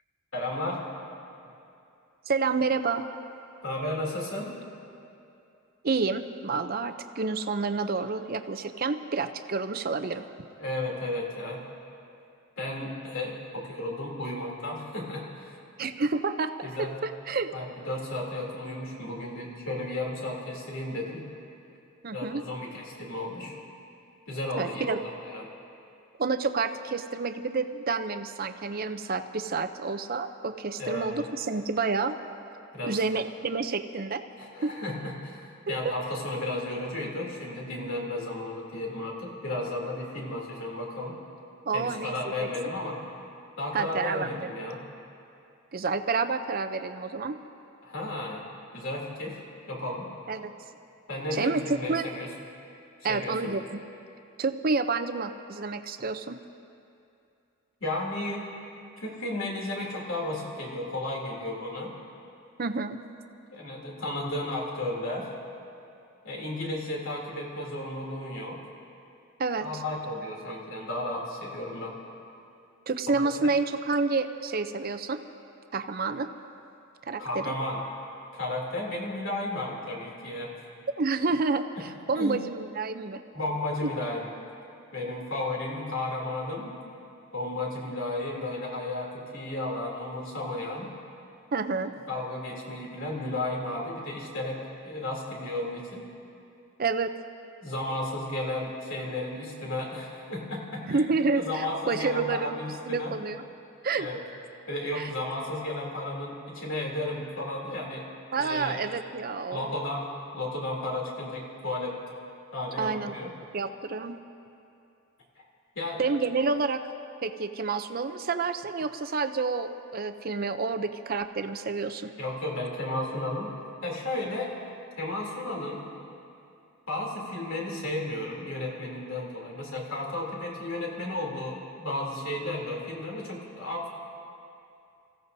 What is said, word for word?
Selamlar. Selam, merhaba. Ne haber, nasılsın? İyiyim. Vallahi artık günün sonlarına doğru yaklaşırken birazcık yorulmuş olabilirim. Evet, evet ya. Ben de çok yoruldum uyumaktan. Güzel. Ben bir dört saate yakın uyumuşum bugün. Bir, şöyle bir yarım saat kestireyim dedim. Hı Biraz hı. uzun bir kestirme olmuş. Güzel oldu, Evet, iyi biraz oldu ya. ona çok artık kestirme gibi de denmemiş sanki. Hani yarım saat, bir saat olsa o kestirme Evet, olur mu? Seninki bayağı biraz üzerine ekleme şeklinde. yani hafta sonu biraz yorucuydu. Şimdi dinlenme zamanı diyelim artık. Birazdan da bir film açacağım bakalım. Oo, Henüz ne karar vermedim izleyeceksin? ama daha Ha, karar beraber vermedim karar. ya. Güzel, beraber karar verelim o zaman. Ha, güzel fikir. Yapalım. Evet. Ben ne Şey tür mi, Türk filmleri mü? seviyorsun? Evet, onu Seviyorsun? diyecektim. Türk mü, yabancı mı izlemek istiyorsun? Yani Türk filmlerini izlemek çok daha basit geliyor, kolay geliyor bana. Hı hı. Genelde tanıdığın aktörler. E, İngilizce takip etme zorunluluğun yok. Daha Evet. light oluyor sanki. Yani daha rahat hissediyorum ben. Türk Onu sinemasında en çok hangi şeyi seviyorsun? Kahramanı, karakteri. kahraman karakter benim mülayimim tabii ki. Evet. Bombacı mı, mülayim mi? Bombacı mülayim. Benim favorim kahramanım. Bombacı mülayim, böyle hayatı tiye alan, umursamayan, Hı hı. dalga geçmeyi bilen mülayim abi. Bir de işler hep rast gidiyor onun için. Evet. Zamansız gelen şeylerin üstüne, zamansız gelen Başarıların paranın üstüne üstüne, konuyor. evet. Bir de yok, zamansız gelen paranın içine ederim falan, yani Ha, şey, evet ya o. lotodan lotodan para çıkınca tuvalet hali Aynen. yaptırıyor. Yaptırıyor. Sen Ya genel olarak peki Kemal Sunal'ı mı seversin yoksa sadece o e, filmi, oradaki karakteri mi seviyorsun? yok yok, ben Kemal Sunal'ım. Ya şöyle, Kemal Sunal'ın bazı filmlerini sevmiyorum yönetmeninden dolayı. Mesela Kartal Tibet'in yönetmeni olduğu bazı şeyler var. Filmlerinde çok ab-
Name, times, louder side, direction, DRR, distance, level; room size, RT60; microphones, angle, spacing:
voice 1, 0.3-0.9 3.6-4.6 10.6-11.6 12.6-15.5 16.6-16.9 17.5-21.2 22.1-23.5 24.3-25.5 30.8-31.3 32.7-33.0 34.4-41.2 41.7-43.0 43.6-44.8 47.8-48.5 48.7-49.4 49.7-50.1 51.1-52.3 53.1-53.5 57.8-58.5 59.0-61.9 63.5-65.3 66.2-68.6 69.6-71.9 73.2-73.5 77.2-77.8 78.3-80.5 82.1-82.4 83.3-84.3 84.9-86.8 87.3-90.9 92.1-96.0 97.6-101.1 101.3-103.2 104.0-104.2 104.7-108.1 108.3-108.8 109.5-112.0 112.5-113.3 115.7-116.1 122.2-123.6 123.8-124.5 125.0-125.9 126.9-133.9, left 1 dB, 65° left, -3 dB, 3.1 m, -33 dB
voice 2, 2.3-3.0 5.8-10.3 15.8-17.5 22.0-22.4 24.6-25.0 26.2-32.1 32.8-34.2 34.6-34.7 35.8-35.9 41.7-42.5 43.7-44.5 45.7-47.4 50.3-50.5 51.3-52.1 53.0-53.8 54.4-56.4 62.6-63.0 69.4-69.8 72.9-75.2 75.7-76.3 77.1-77.4 81.0-83.2 83.8-83.9 91.5-91.9 96.8-97.1 100.9-102.6 102.9-103.4 103.8-104.1 105.0-105.1 108.3-109.6 112.8-113.2 113.5-114.2 116.0-116.8 117.2-122.1, right 4 dB, 45° right, 9 dB, 0.6 m, -29 dB
29.0 x 15.5 x 2.7 m, 2.6 s
head